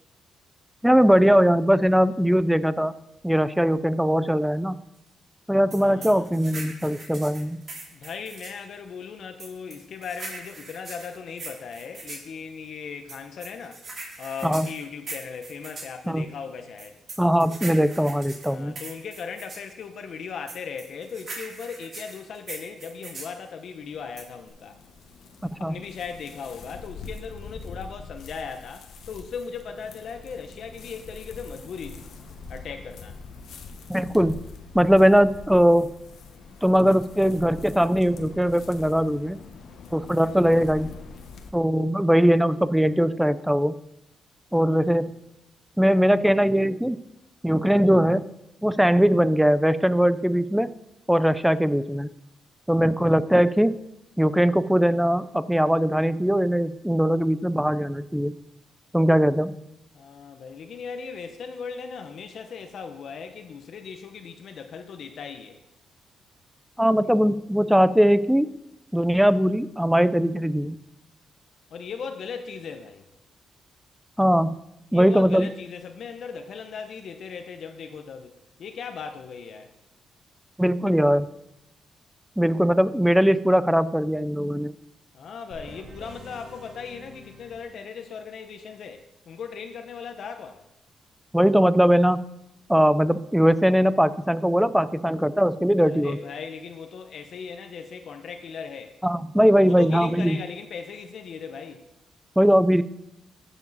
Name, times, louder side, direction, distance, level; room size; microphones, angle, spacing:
voice 1, 0.8-2.9 3.2-4.8 5.5-7.6 14.4-14.7 16.1-16.3 17.2-18.8 25.5-25.7 33.9-34.4 34.7-35.9 36.6-39.4 39.9-40.9 41.5-43.7 44.5-45.1 45.8-47.0 47.4-48.2 48.6-50.7 51.1-52.1 52.7-53.7 54.2-58.4 58.9-59.5 66.8-68.5 68.9-70.8 74.2-74.5 74.9-75.5 80.6-81.3 82.4-84.7 91.3-92.2 92.7-96.2 99.0-100.4 102.4-102.8, equal, ahead, 0.4 m, -20 dB
sound 1, 5.7-8.6 9.4-12.3 13.1-15.9 16.8-19.7 20.5-23.4 24.2-24.5, right 2 dB, 45° right, 3.6 m, -40 dB
voice 2, 5.8-6.3 7.9-13.8 14.2-17.0 18.5-24.8 25.6-32.1 32.5-33.2 44.7-45.2 59.9-65.6 71.7-73.1 74.9-79.7 85.1-90.6 95.8-99.0 99.6-101.8, left 6 dB, 65° left, 0.8 m, -38 dB
sound 2, 23.8-41.5, left 4 dB, 80° left, 1.2 m, -44 dB
sound 3, 85.5-88.3, right 1 dB, 70° right, 2.4 m, -47 dB
14.5 x 7.2 x 4.1 m
cardioid pair, 120°, 0 cm